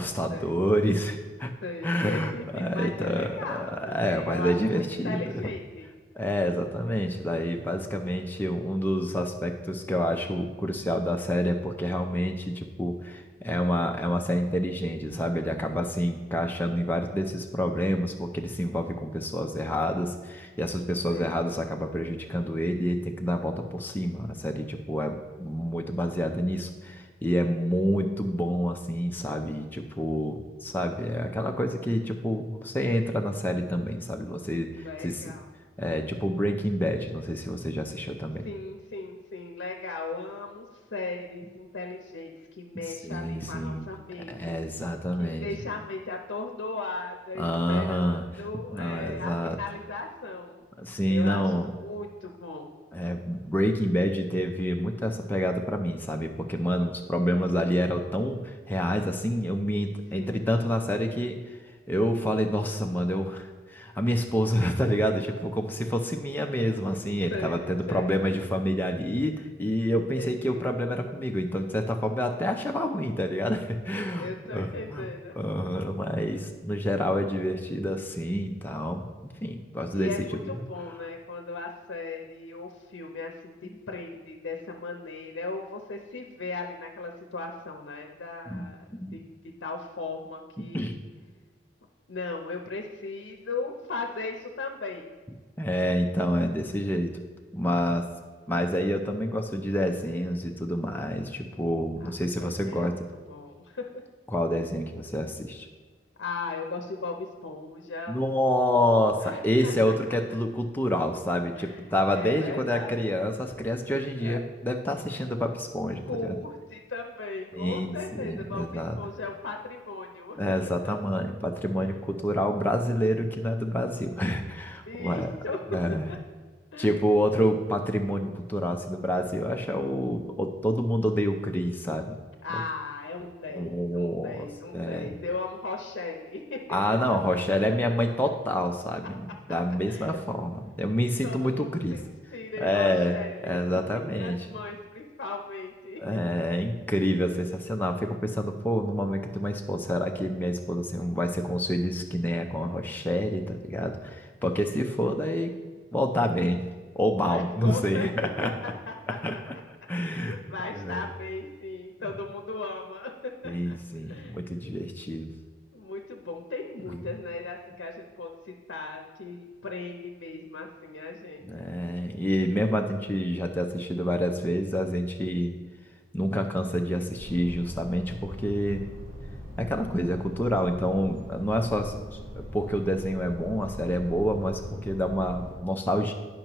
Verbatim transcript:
assustadores. É, então, é, mas é divertido. É, exatamente. Daí, basicamente, um dos aspectos que eu acho crucial da série é porque realmente, tipo, é uma, é uma série inteligente, sabe? Ele acaba se encaixando em vários desses problemas, porque ele se envolve com pessoas erradas, e essas pessoas erradas acabam prejudicando ele, e ele tem que dar a volta por cima. A série, tipo, é muito baseada nisso. E é muito bom, assim, sabe? Tipo, sabe? É aquela coisa que, tipo, você entra na série também, sabe? Você, se- Legal. é tipo Breaking Bad, não sei se você já assistiu também. Sim, sim, sim, legal. Amo séries inteligentes que mexem Sim, ali com a nossa sim, é, mente, que exatamente. deixam a mente atordoada, Aham, esperando não, é, a exato. finalização. Sim, Eu acho não. muito bom. É, Breaking Bad teve muito essa pegada pra mim, sabe? Porque, mano, os problemas ali eram tão reais assim. Eu me ent- entrei tanto na série que eu falei, nossa, mano, eu. A minha esposa, tá ligado? Tipo, como se fosse minha mesmo, assim. Ele tava Sei, tendo sei. problemas de família ali e eu pensei que o problema era comigo. Então, de certa forma, eu até achava ruim, tá ligado? Eu tô entendendo. Ah, mas, no geral, é divertido assim e tal. Enfim, gosto E é desse tipo muito de. bom, né, quando a série ou filme assim te prende dessa maneira, ou você se vê ali naquela situação, né, da, de, de tal forma que, não, eu preciso fazer isso também. É, então é desse jeito. Mas, mas aí eu também gosto de desenhos e tudo mais. Tipo, não sei se você Também é gosta. muito bom. Qual desenho que você assiste? Ah, eu gosto de Bob Esponja. Nossa, esse é outro que é tudo cultural, sabe? Tipo, tava É desde quando era verdade. criança, as crianças de hoje em dia devem estar assistindo Bob Esponja, tá ligado? Curte também, com Sim, certeza. sim, Bob exato. Esponja é um patrimônio. É, exatamente. Patrimônio cultural brasileiro que não é do Brasil. Mas, Isso. é, tipo, outro patrimônio cultural assim, do Brasil, eu acho é o, o Todo Mundo Odeia o Chris, sabe? Ah, é um dez, um dez, Nossa, um dez. é. Eu amo Rochelle. Ah, não, Rochelle é minha mãe total, sabe? Da mesma forma. Eu me sinto muito Todos se Chris. inspiram em É, Rochelle. As exatamente. mães, principalmente. É incrível, sensacional. Fico pensando, pô, no momento que eu tenho uma esposa, será que minha esposa assim, vai ser com os filhos que nem é com a Rochelle, tá ligado? Porque se for, daí voltar bem. Ou Vai, mal, não com sei. certeza. Vai estar bem, sim. Todo mundo ama. Sim, sim, muito divertido. Muito bom. Tem muitas, né? Assim que a gente pode citar que prende mesmo assim a gente. É, e mesmo a gente já ter assistido várias vezes, a gente nunca cansa de assistir justamente porque é aquela coisa, é cultural. Então, não é só porque o desenho é bom, a série é boa, mas porque dá uma nostalgia.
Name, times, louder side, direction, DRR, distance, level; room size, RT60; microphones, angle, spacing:
voice 1, 0.0-1.5 1.8-5.4 6.1-35.2 35.8-38.5 43.0-43.9 44.3-45.5 47.4-48.2 48.7-49.6 50.8-51.7 52.9-61.4 61.9-75.0 75.4-80.1 83.6-83.8 88.5-88.6 88.9-89.2 90.7-91.0 95.6-97.2 97.5-98.0 98.5-103.0 104.3-105.7 108.1-116.4 117.5-119.0 120.4-125.3 125.7-126.1 126.8-132.2 132.5-132.6 133.6-134.5 134.7-135.1 136.7-142.0 142.6-143.2 143.4-144.4 146.0-155.5 155.9-156.7 156.9-158.5 159.2-159.5 159.9-160.4 160.7-161.1 163.4-165.3 166.9-167.0 171.4-175.5 176.1-178.9 179.6-182.0 182.3-186.1, equal, 10° left, 3 dB, 0.5 m, -28 dB
voice 2, 1.6-5.9 21.1-21.3 34.8-35.5 38.4-40.7 40.9-44.6 45.2-50.6 51.1-52.7 60.1-60.5 67.3-68.2 69.9-70.6 74.1-75.4 79.9-88.8 89.1-89.2 89.6-90.9 92.1-95.1 102.0-103.0 103.3-104.0 106.2-108.2 109.2-110.2 111.5-111.8 112.1-112.9 114.2-114.5 116.1-120.4 121.8-121.9 124.8-125.8 126.7-126.9 132.4-136.8 137.5-137.6 139.9-140.2 141.2-142.0 142.3-143.6 144.1-146.2 157.2-159.4 160.0-163.7 164.1-164.4 165.7-171.7, left 3 dB, 80° left, 3 dB, 0.6 m, -37 dB
sound 1, 177.1-185.6, equal, 45° right, 2.2 m, -41 dB
10.5 x 5.4 x 3.0 m, 1.4 s
head